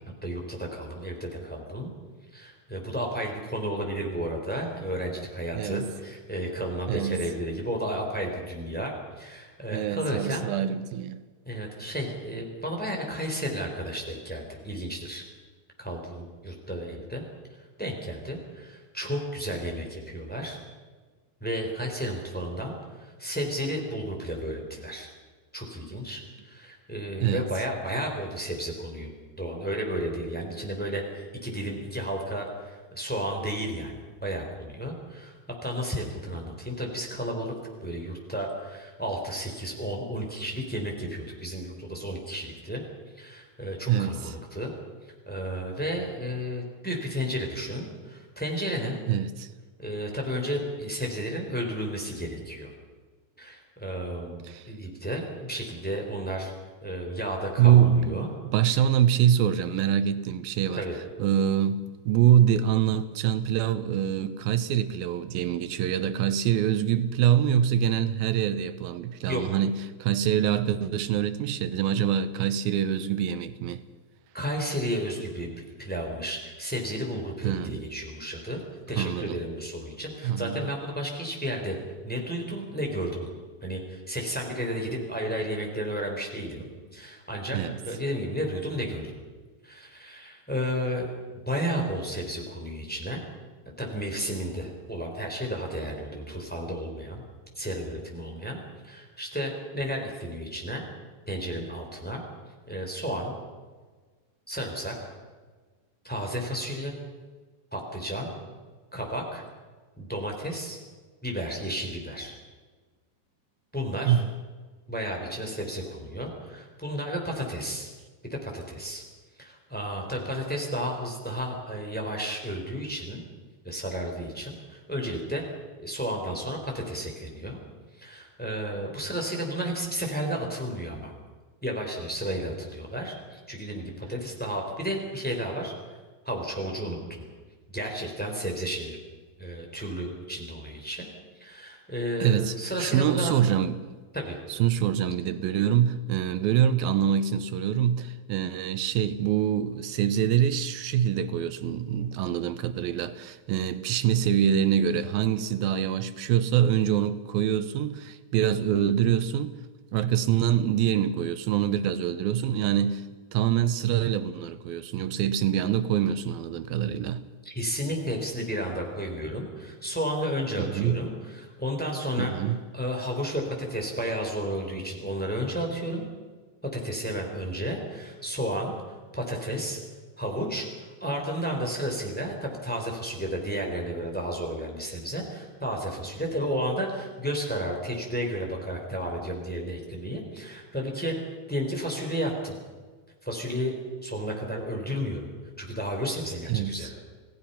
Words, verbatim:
Hatta yurtta da kaldım, evde de kaldım. E, bu da apayrı bir konu olabilir bu arada. Öğrencilik hayatı, Evet. e, kalınan bekar Evet. evleri gibi. O da apayrı bir dünya. E, Evet. Orası da kalırken ayrı bir dünya. evet, şey, e, bana bayağı bir Kayserili arkadaş denk geldi. İlginçtir. Kaldığım yurtta ve evde denk geldi. Çok güzel yemek yapıyorlar. Ve Kayseri mutfağından sebzeli bulgur pilavı öğrettiler. Çok ilginç. Ee, ve Evet. baya baya bol bir sebze konuyu Doğan. Öyle böyle değil. Yani içine böyle iki dilim, iki halka soğan değil yani. Bayağı konuyor. Hatta nasıl yapıldığını anlatayım. Tabii biz kalabalıktık böyle yurtta altı, sekiz, on, on iki kişilik yemek yapıyorduk. Bizim yurt odası on iki kişilikti. Ee, çok Evet. kalabalıktı. Ee, ve e, büyük bir tencere düşün. Tencerenin Evet. e, tabii önce sebzelerin öldürülmesi gerekiyor. Ee, ipte bir şekilde onlar e, yağda Bu kavruluyor. başlamadan bir şey soracağım. Merak ettiğim bir şey var. Tabii. Ee, bu de anlatacağın pilav e, Kayseri pilavı diye mi geçiyor ya da Kayseri özgü bir pilav mı yoksa genel her yerde yapılan bir pilav mı? Hani Yok. Kayserili arkadaşın öğretmiş ya dedim acaba Kayseri'ye özgü bir yemek mi? Kayseri'ye özgü bir pilavmış. Sebzeli bulgur pilavı diye Hmm, geçiyormuş adı. Teşekkür ederim anladım. bu soru için. Zaten ben Anladım. bunu başka hiçbir yerde ne duydum ne gördüm. Hani seksen bir yere de gidip ayrı ayrı yemeklerini öğrenmiş değilim. Ancak e, Evet. dediğim gibi ne duydum ne gördüm. Ee, bayağı bol sebze konuyor içine. E, Tabii mevsiminde olan her şey daha değerli oluyor. Turfanda olmayan, sera üretimi olmayan. İşte neler ekleniyor içine? Tencerenin altına. Ee, soğan, sarımsak, taze fasulye, patlıcan, kabak, domates, biber, yeşil biber. Bunlar bayağı bir içine sebze konuyor. Bunlar ve patates. Bir de patates. Aa, tabii patates daha hızlı, daha e, yavaş öldüğü için ve sarardığı için öncelikle e, soğandan sonra patates ekleniyor. Ee, bu sırasıyla bunların hepsi bir seferde atılmıyor ama. Yavaş yavaş sırayla atılıyorlar. Çünkü dediğim gibi patates daha... Bir de bir şey daha var. Havuç, havucu unuttum. Gerçekten sebze şeyi. E, türlü içinde oluyor içi. Ee, Evet. sırasıyla Şunu bunlar atılıyor. soracağım. Tabii. Şunu soracağım bir de bölüyorum. Ee, bölüyorum ki anlamak için soruyorum. Ee, şey bu sebzeleri şu şekilde koyuyorsun anladığım kadarıyla. Ee, pişme seviyelerine göre hangisi daha yavaş pişiyorsa önce onu koyuyorsun. Biraz öldürüyorsun. Arkasından diğerini koyuyorsun. Onu biraz öldürüyorsun. Yani tamamen sırayla bunları koyuyorsun. Yoksa hepsini bir anda koymuyorsun anladığım kadarıyla. Kesinlikle hepsini bir anda koymuyorum. Soğanı önce Hı hı. atıyorum. Ondan Hı sonra hı. e, havuç ve patates bayağı zor öldüğü için onları önce atıyorum. Patatesi hemen önce. Soğan, patates, havuç. Ardından da sırasıyla tabii taze fasulye de diğerlerine göre daha zor ölen bir sebze. Taze fasulye tabii o anda göz kararı, tecrübeye göre bakarak devam ediyorum diğerini eklemeyi. Tabii ki diyelim ki fasulye yaptım. Fasulyeyi sonuna kadar öldürmüyorum. Çünkü daha öbür sebze gelecek Evet. üzerine.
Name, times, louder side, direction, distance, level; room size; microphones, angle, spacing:
voice 1, 0.2-1.9 2.3-10.4 11.5-15.2 15.8-17.2 17.8-20.6 21.4-25.1 25.5-29.1 29.4-35.3 35.6-37.5 37.8-42.8 43.1-44.7 45.0-49.1 49.8-52.7 53.4-54.4 54.7-56.5 56.8-58.3 58.7-58.8 60.7-61.0 69.3-69.4 74.3-78.6 78.9-81.8 82.0-83.3 83.6-89.1 89.6-91.1 91.5-93.2 93.8-97.2 97.5-100.9 101.3-102.2 102.7-103.3 104.5-105.1 106.0-107.0 107.7-108.3 108.9-109.4 110.0-110.8 111.2-112.4 113.7-114.2 114.9-117.9 118.2-119.0 119.4-123.2 123.6-125.4 125.8-127.6 128.0-131.1 131.6-135.7 136.2-137.2 137.7-139.0 139.4-141.1 141.4-143.3 144.1-144.4 167.4-172.3 172.7-176.1 176.6-178.7 179.1-179.8 180.2-191.1 191.5-192.6 193.2-193.7 194.0-195.3 195.6-197.0, equal, ahead, 3.9 m, -32 dB
voice 2, 5.5-5.9 6.9-7.2 9.7-11.2 27.2-27.5 43.9-44.3 49.1-49.5 54.5-54.7 57.6-60.9 61.2-73.8 77.4-77.8 79.0-79.4 80.2-80.7 87.5-87.8 114.1-114.3 142.2-143.8 144.5-159.6 159.9-163.0 163.3-167.2 170.6-171.0 172.2-172.6 196.5-196.9, right 10 dB, 90° right, 2.7 m, -25 dB
28.5 x 17.5 x 5.8 m
omnidirectional pair, 4.1 m